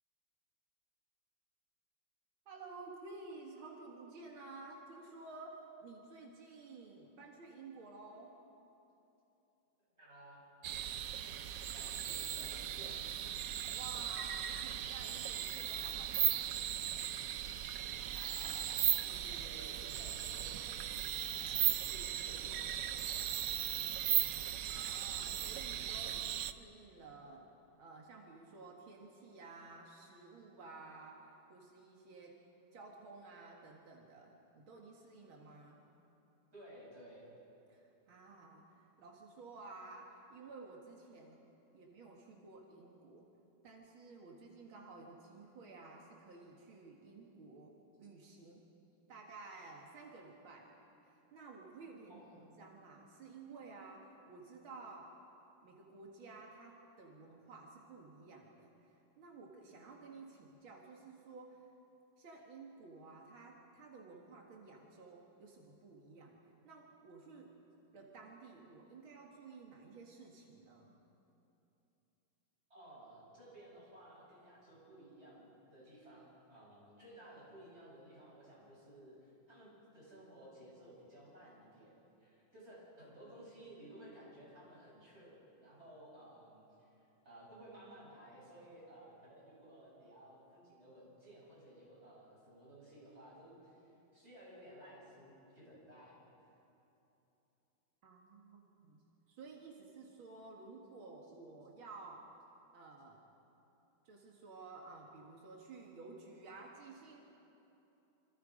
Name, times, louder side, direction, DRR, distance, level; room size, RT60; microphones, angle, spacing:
voice 1, 2.5-8.4 13.7-16.6 24.7-27.5 27.8-32.4 32.7-35.9 37.7-41.4 41.7-43.3 43.6-48.7 49.1-50.8 51.0-55.2 55.6-61.7 62.2-67.6 67.9-71.0 98.0-99.0 99.3-102.3 102.7-103.3 104.0-107.2, right 3 dB, 90° right, 0 dB, 2.6 m, -53 dB
voice 2, 10.0-10.5 11.7-13.2 18.0-20.6 20.9-23.6 36.5-37.3 52.1-52.3 72.7-93.9 94.1-96.2, right 1 dB, 30° right, -6 dB, 8.4 m, -56 dB
sound 1, 10.6-26.5, right 11 dB, 70° right, 0.8 m, -37 dB
28.0 x 25.5 x 5.1 m, 2.9 s
omnidirectional pair, 2.2 m